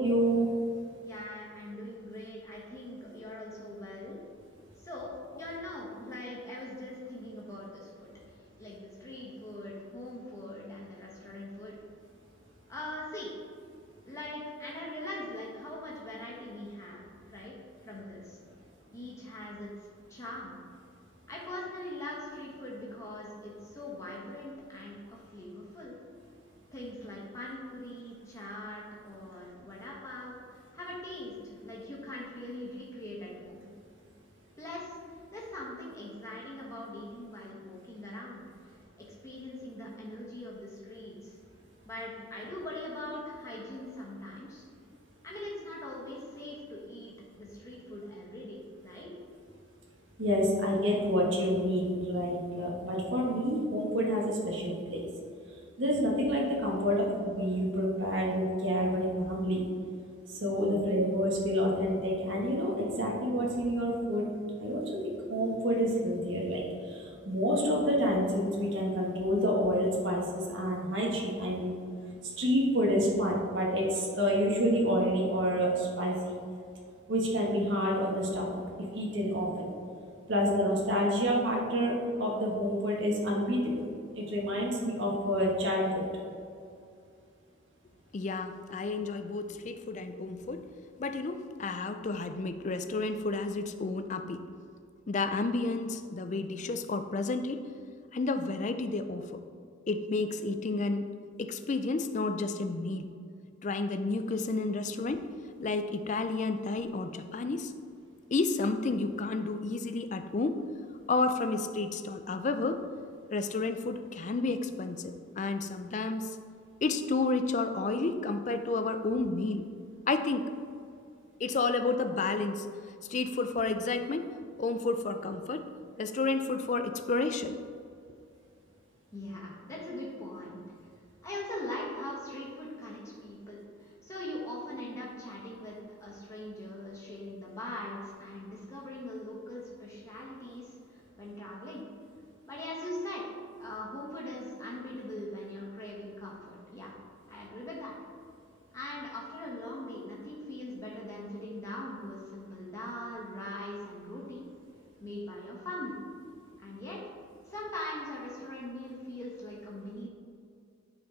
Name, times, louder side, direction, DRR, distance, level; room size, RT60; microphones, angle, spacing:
voice 1, 0.0-0.5 50.2-55.0 55.8-59.6 60.3-64.2 64.6-66.6 66.9-71.8 72.4-76.4 77.1-78.6 78.9-79.7 80.3-83.9 84.1-86.1, equal, 65° right, -2 dB, 1.4 m, -28 dB
voice 2, 1.0-4.2 4.8-8.1 8.6-11.8 12.7-13.3 14.0-17.5 17.8-18.4 18.9-19.7 20.1-20.5 21.3-26.0 26.7-33.7 34.6-35.0 35.3-41.3 41.8-44.7 45.2-49.1 129.1-130.6 131.2-141.8 142.5-143.2 143.6-146.9 147.3-147.9 148.7-154.5 155.0-156.0 156.6-157.0 157.5-160.1, left 1 dB, 15° left, -5 dB, 1.3 m, -42 dB
voice 3, 88.1-90.6 91.0-94.4 95.1-97.6 98.1-99.4 99.9-101.1 101.4-103.1 103.6-105.2 105.6-107.7 108.3-110.6 111.1-112.8 113.3-116.4 116.8-119.6 120.1-120.5 121.4-122.7 123.1-124.3 124.6-125.7 126.0-127.6, left 3 dB, 35° left, 9 dB, 0.3 m, -31 dB
9.4 x 4.3 x 3.9 m, 2.3 s
head